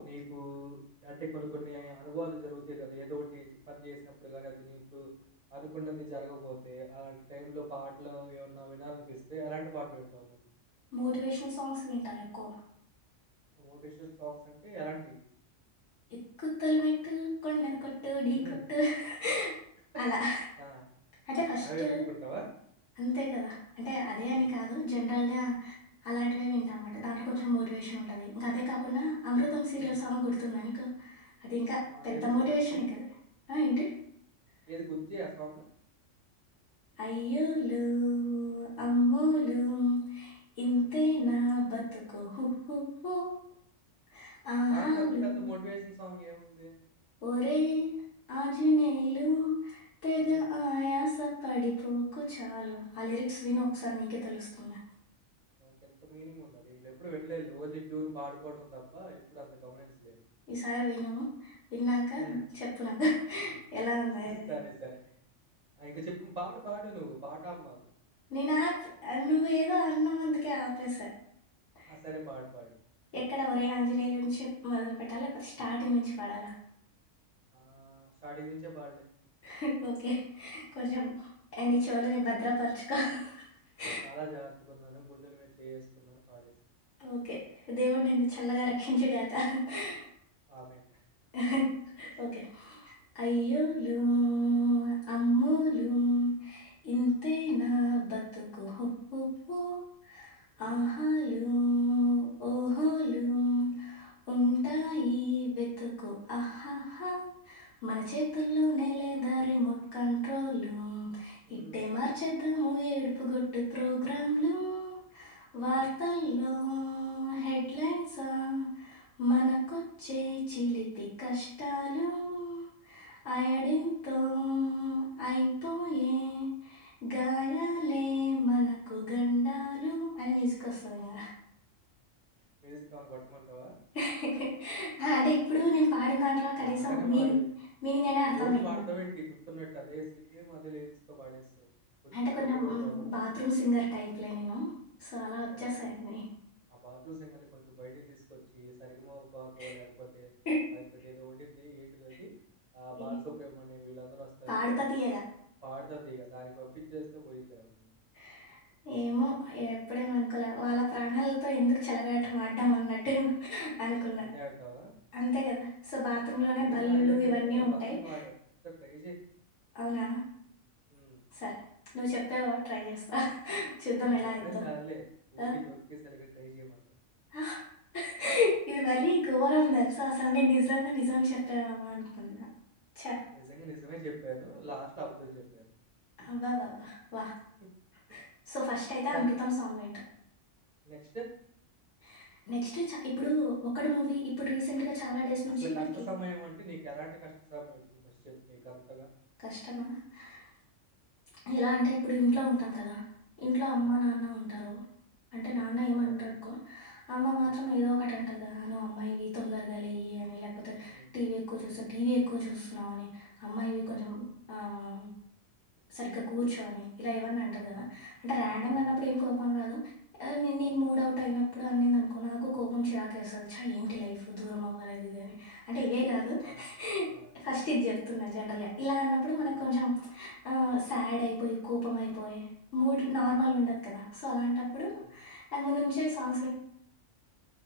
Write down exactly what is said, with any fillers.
నీకు అంటే కొన్ని కొన్ని అనుభవాలు జరుగుతాయి కదా! ఏదో ఒకటి పని చేసినప్పుడు గాని, అది నీకు అనుకున్నది జరగకపోతే, అలాంటి టైంలో పాటలు ఏమన్నా వినాలనిపిస్తే ఎలాంటి పాటలు వింటావు నువ్వు? మోటివేషనల్ సాంగ్స్ వింటాను ఎక్కువ. మోటివేషనల్ సాంగ్స్ అంటే ఎలాంటివి? ఎక్కుతలు మెట్టులు కొండను కొట్టు ఢీ కొట్టు అలా. ఆ! అంటే ఫస్ట్ అవే పెట్టుకుంటావా? అంతే కదా! అంటే అదే అని కాదు. జనరల్‌గా అలాంటివే వింటా అనమాట. దాంట్లో కొంచెం మోటివేషన్ ఉంటది. ఇంకా అదే కాకుండా 'అమృతం' సీరియల్ సాంగ్ గుర్తుందా నీకు? అది ఇంకా పెద్ద ఏది? మోటివేషన్ ఇంకది. ఆ! ఏంటి? ఏది గుర్తు చెయ్యి ఆ సాంగ్? అయ్యోలు అమ్మోలు ఇంతేనా బతుకు హు హు హు దాంట్లో అంత ఆహాలు పెద్ద మోటివేషన్ సాంగ్ ఏముంది? ఒరే ఆంజనేయులు తెగ ఆయాస పడిపోకు చాలు. ఆ లిరిక్స్ విను ఒకసారి నీకే తెలుస్తుంది. ఓకే. ఎంత మీనింగ్ ఉందా? నేను ఎప్పుడు వినలేదు. ఓన్లీ ట్యూన్ పాడుకోవడం తప్ప ఎప్పుడు అంత గమనించలేదు. ఈసారి విను. విన్నాక హ్మ్. చెప్పు నాకు ఎలా ఉందనేది. సరే, సరే. ఆ! ఇంక చెప్పు పాట పాడు నువ్వు. పాట ఆపమాకు. నేను ఆప్ నువ్వేదో అన్నావు అందుకే ఆపేసా. ఆ! సరే పాడు, పాడు. ఎక్కడ ఒరే ఆంజనేయులు నుంచి మొదలు పెట్టాలా? లేకపోతే స్టార్టింగ్ నుంచి పాడాలా? ఆహ్, స్టార్టింగ్ నుంచే పాడులే. ఓకే. కొంచెం ఏ నీ చెవులని భద్రపరచుకో. చాలా జాగ్రత్తగున్నాను. గుండెల మీద చేయేసుకున్నాను. పాడేసేయి. ఓకే. దేవుడు నిన్ను చల్లగా రక్షించుగాక. ఆమేన్. ఓకే. అయ్యోలు అమ్మోలు ఇంతేనా బతుకు హు హు హు ఆహాలు ఓహోలు ఉంటాయి వెతుకు ఆహాహా మన చేతుల్లోనే లేదా రిమోట్ కంట్రోలు ఇట్టే హ్మ్. మార్చేద్దాము ఏడుపు గొట్టు ప్రోగ్రాంలు వార్తల్లో హెడ్లైన్సా మనకొచ్చే చిలిపి కష్టాలు అయడింతో అయిపోయే గాయాలే మనకు గండాలు అని తీసుకొస్తాను కదా. మ్యూజిక్ ఏమన్నా కొట్టమంటావా? అంటే ఇప్పుడు నేను పాడిన దాంట్లో కనీసం బాగానే పాడు. మీనింగ్ మీనింగ్ అయినా రోజు అర్థమైంది. పాడతావేంటి గుర్తున్నట్టు అదే సేమ్ అదే లిరిక్స్‌తో పాడేస్తావు. కొంచెం అంటే కొంచెం కొత్త కొత్తగా ఉండవు. బాత్రూమ్ సింగర్ టైప్‌లే నేను. సో, అలా ఓకే. వచ్చేసాయి అన్నీ. ఆ బాత్రూమ్ సింగర్‌ని కొంచెం బయటికి తీసుకొచ్చి సరిగమపకో లేకపోతే అది ఇంకోటి ఏదో ఉండిద్ది. ఏంటిదది? ఆహ్, ఈ బాలసుబ్రహ్మణ్యం వీళ్ళందరూ వస్తారు పాడుతా చూడు. తీయగా. పాడుతా తీగ దానికి పంపించేస్తే పోయిద్ది అవన్నీ. ఏమో ఎప్పుడేం అనుకోలే. వాళ్ళ ప్రాణాలతో ఎందుకు చెలగాటమాడ్డం అన్నట్టు అనుకున్నా. అంతే అంటావా? అంతే కదా! సో, బాత్రూమ్‌లోనే ఏమో బల్లులు నాకైతే ఇవన్నీ ఉంటాయి. పక్కన పాడావు. ఒకసారి ట్రై చెయి. అవునా? హ్మ్. సరే. నువ్వు చెప్పావు కాబట్టి ట్రై చేస్తా. చూద్దాం ఎలా చెప్పడం అయిద్దో. కాదులే. ఆ! ఊరికే జోక్‌కి సరిగ్గా ట్రై చేయమన్నా. ఇది మరీ ఘోరం తెలుసా! అసలు నేను నిజంగా నిజం చెప్పానేమో అనుకున్నా. ఛ! నిజంగా నిజమే చెప్పాను. లాస్ట్‌లో అబద్ధం చెప్పాను. అబ్బబ్బబ్బా! వాహ్! సో, ఫస్ట్ అయితే సరే 'అమృతం' సాంగ్ వింటా. నెక్స్ట్ నెక్స్ట్ చ ఇప్పుడు 'ఒకడు' మూవీ ఇప్పుడు రీసెంట్‌గా చాలా డేస్ అసలు నుంచి కష్ట నాకి సమయం అంటే నీకెలాంటి కష్ట సమయం వచ్చింది ఫస్ట్ చెప్పు నీకంతగా? కష్టమా? ఎలా అంటే ఇప్పుడు ఇంట్లో ఉంటాం కదా! ఇంట్లో అమ్మ, హ్మ్. నాన్న ఉంటారు. అంటే నాన్న అవును. ఏమనరనుకో. అమ్మ హ్మ్. మాత్రం ఏదో ఒకటి అంటది కదా! "నువ్వు అమ్మాయివి తొందరగా లెయ్యి" అని, లేకపోతే హ్మ్. టీవీ ఎక్కువ చూస్తావు, టీవీ ఎక్కువ చూస్తున్నావు అని, అమ్మాయివి కొంచెం ఆహ్, సరిగ్గా కూర్చో అని, ఇలా ఏవన్నా అంటది కదా! అంటే ర్యాండమ్‌గా హ్మ్. అన్నప్పుడు ఏం కోపం రాదు. ఆహ్, నేను నేను మూడ్ అవుట్ అయినప్పుడు అనిందనుకో నాకు కోపం చిరాకేస్తది. ఛ! ఏంటి లైఫ్ దూరం అవ్వాలి అది ఇది అని. అంటే ఇవే కాదు. ఆ! ఆ! ఫస్ట్ ఇది చెప్తున్నా జనరల్‌గా. ఇలా అన్నప్పుడు మనకు కొంచెం ఆహ్, సాడ్ అయిపోయి, కోపం అయిపోయి, మూడ్ నార్మల్‌గా ఉండదు కదా! సో, అలాంటప్పుడు హ్మ్. నాకు ముందు నుంచే సాంగ్స్ విన్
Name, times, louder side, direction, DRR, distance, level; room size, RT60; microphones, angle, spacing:
voice 1, 0.0-5.1 5.5-10.5 13.6-15.2 18.3-18.6 20.6-20.9 21.6-22.5 24.4-24.5 29.8-30.0 31.9-32.8 34.7-35.7 40.8-41.0 44.7-46.8 50.2-50.4 55.6-60.2 62.2-62.4 64.2-65.0 65.8-67.8 71.9-72.8 77.5-79.0 84.0-86.5 90.5-91.0 92.1-92.2 100.6-100.8 111.5-111.8 115.7-115.8 132.6-133.8 136.6-137.5 138.3-141.7 142.0-143.2 145.5-146.0 146.7-150.3 150.7-152.3 152.7-154.6 155.6-157.9 164.2-165.0 166.4-168.3 168.6-169.2 170.9-171.2 174.0-175.1 175.3-176.8 183.3-185.7 187.6-187.7 188.1-188.2 189.1-189.3 190.8-191.3 195.5-199.1 203.8-204.0 205.5-206.3 207.4-207.6 210.8-211.1 211.5-211.8 213.8-214.0 217.7-218.0 218.4-218.9 220.6-220.8 225.7-225.8 226.4-226.6 227.1-227.3 229.4-229.7 233.2-233.4 234.9-235.1, right 2 dB, 45° right, -3 dB, 0.6 m, -43 dB
voice 2, 10.9-12.5 16.4-19.5 20.0-20.4 21.3-22.0 23.0-25.7 26.0-33.0 33.5-33.9 37.0-43.4 44.1-45.5 47.2-47.9 48.3-54.8 60.5-64.5 68.3-71.1 71.8-71.9 73.1-76.5 79.4-81.3 81.6-83.5 83.8-84.0 87.0-87.4 87.7-90.0 91.3-91.6 92.0-131.3 133.9-137.4 137.8-138.8 142.1-144.7 145.0-146.2 149.6-149.7 150.5-150.6 153.0-153.2 154.5-155.2 158.1-158.6 158.8-164.3 165.1-168.1 169.7-170.2 171.3-171.5 171.9-174.7 175.4-175.5 177.3-177.6 177.9-182.4 182.9-183.2 186.2-187.3 188.1-189.9 192.0-196.1 199.4-200.5 201.5-203.0 203.4-204.8 205.3-215.1 215.9-219.8 220.2-227.1 227.4-236.5, left 1 dB, 80° left, -7 dB, 1.3 m, -31 dB
5.3 x 2.2 x 2.8 m, 0.66 s
omnidirectional pair, 1.3 m